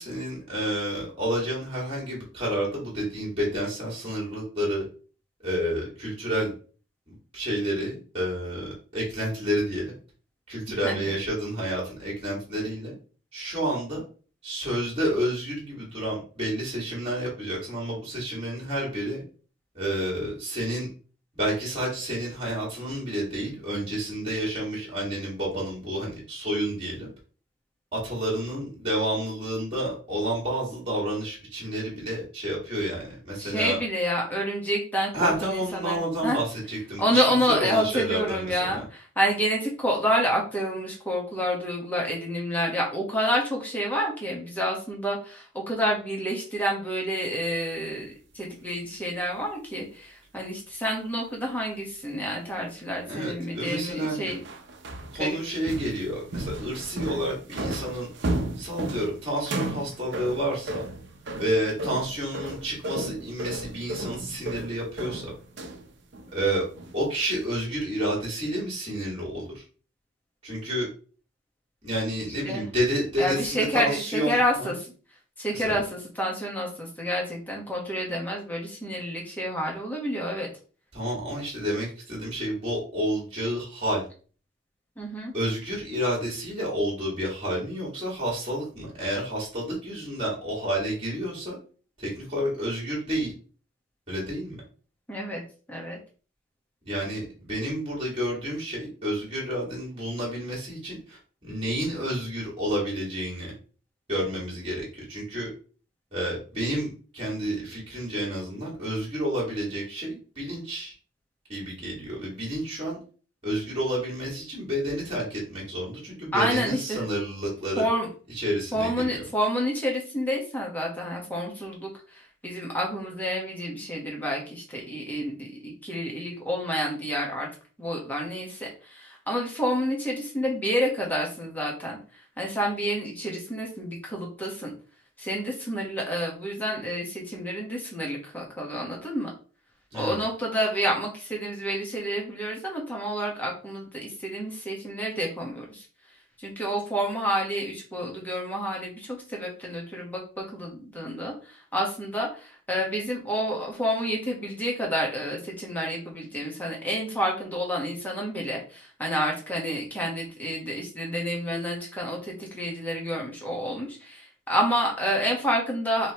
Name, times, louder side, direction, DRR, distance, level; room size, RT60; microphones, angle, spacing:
voice 1, 0.0-4.8 5.4-6.5 7.1-10.0 10.5-12.9 13.3-14.0 14.4-19.2 19.7-20.9 21.3-27.1 27.9-33.8 35.1-38.6 53.0-54.3 55.1-58.1 58.6-60.9 61.4-65.3 66.3-66.6 66.9-69.6 70.4-70.9 71.8-74.7 75.5-75.8 80.9-84.0 85.3-91.6 92.0-93.3 94.1-94.6 96.8-103.5 104.1-105.5 106.1-110.9 111.5-113.0 113.4-117.9 118.3-119.2 139.9-140.2, equal, 30° right, -4 dB, 2.0 m, -30 dB
voice 2, 33.4-36.4 37.0-48.1 48.3-54.4 55.2-55.3 72.4-72.7 73.2-74.9 75.4-80.5 85.0-85.3 95.1-95.4 95.7-96.0 116.3-117.0 117.8-118.1 118.7-127.5 127.8-132.0 132.4-134.7 135.2-139.3 139.9-145.8 146.4-166.1, equal, 10° left, -2 dB, 1.3 m, -29 dB
sound 1, 54.3-65.9 66.1-66.4 66.8-67.1 67.3-67.5, right 1 dB, 60° right, 0.7 m, -34 dB
5.2 x 3.3 x 3.0 m, 0.39 s
head